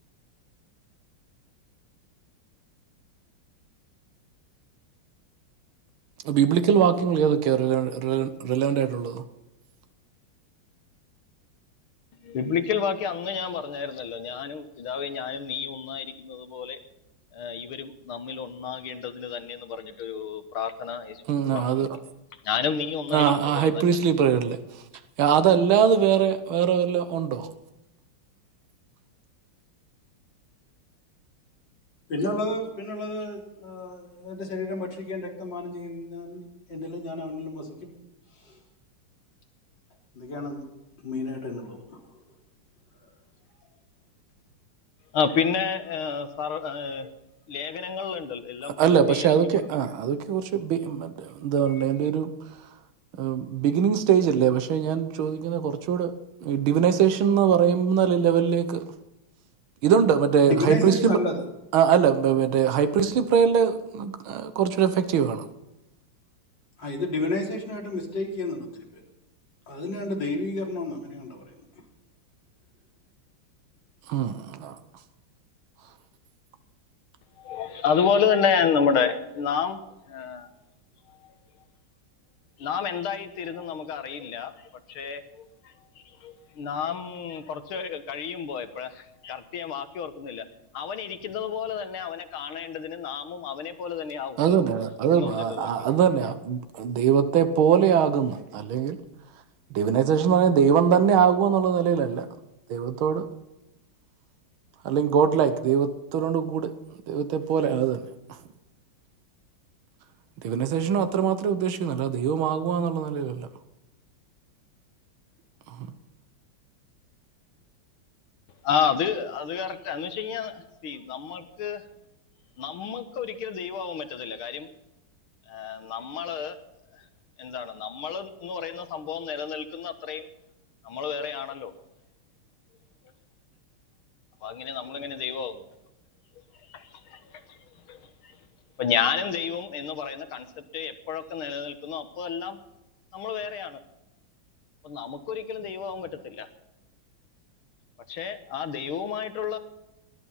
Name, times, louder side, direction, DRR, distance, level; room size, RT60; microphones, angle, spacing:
voice 1, 6.3-9.2 21.3-21.9 23.1-24.8 25.2-27.5 48.8-52.3 53.2-56.1 56.4-58.8 59.8-61.2 61.7-65.5 74.1-74.8 94.4-99.0 99.7-102.3 102.7-103.3 104.8-106.7 107.1-108.0 108.3-108.4 110.4-113.5 115.7-115.9, right 8 dB, 80° right, 10 dB, 1.9 m, -22 dB
voice 2, 12.2-16.8 17.3-21.9 22.4-23.8 45.1-47.1 47.5-49.6 51.7-51.8 77.4-79.8 80.1-80.5 81.2-81.3 82.6-85.7 86.1-90.5 90.7-94.4 95.1-95.9 118.6-121.8 122.6-124.7 125.5-126.6 126.9-127.0 127.4-130.3 130.8-131.7 134.4-135.6 136.7-137.6 137.9-138.4 138.8-142.6 143.1-143.8 144.8-146.5 148.1-149.6, left 7 dB, 90° left, 10 dB, 2.2 m, -30 dB
voice 3, 32.1-37.9 38.4-38.6 40.1-40.7 41.0-42.0 60.5-61.4 66.8-69.0 69.7-71.4, left 2 dB, 60° left, 0 dB, 4.3 m, -31 dB
19.5 x 11.5 x 5.6 m, 0.94 s
omnidirectional pair, 2.3 m